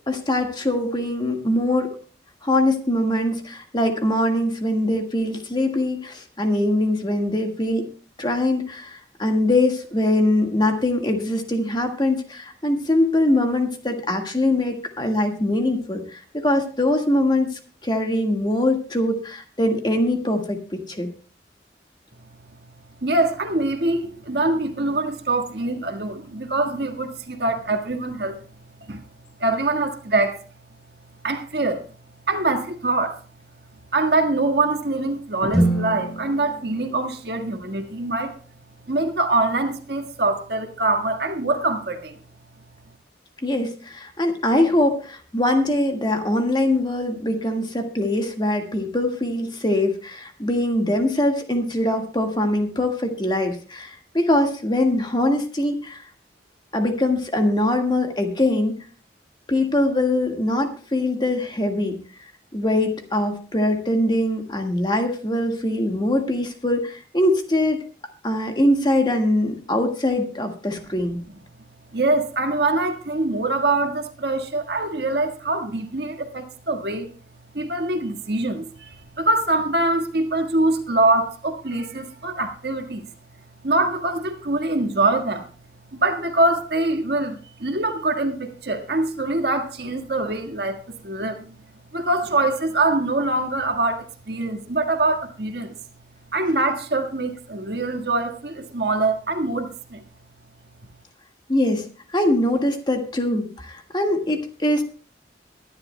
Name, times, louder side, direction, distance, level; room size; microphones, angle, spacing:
voice 1, 0.1-1.9 2.4-7.8 8.2-17.5 17.8-21.1 43.4-56.1 56.7-58.8 59.5-62.0 62.5-67.8 68.2-71.2 101.5-101.8 102.1-104.8, left 1 dB, 25° left, 1.6 m, -22 dB
voice 2, 23.0-28.4 28.8-29.0 29.4-30.4 31.2-31.9 32.3-33.2 33.9-38.4 38.9-42.2 71.9-77.1 77.5-83.1 83.6-85.5 85.9-91.6 91.9-95.7 96.3-100.0, right 2 dB, 60° right, 1.6 m, -24 dB
sound 1, 35.5-37.9, right 1 dB, ahead, 8.0 m, -26 dB
23.0 x 11.0 x 2.2 m
head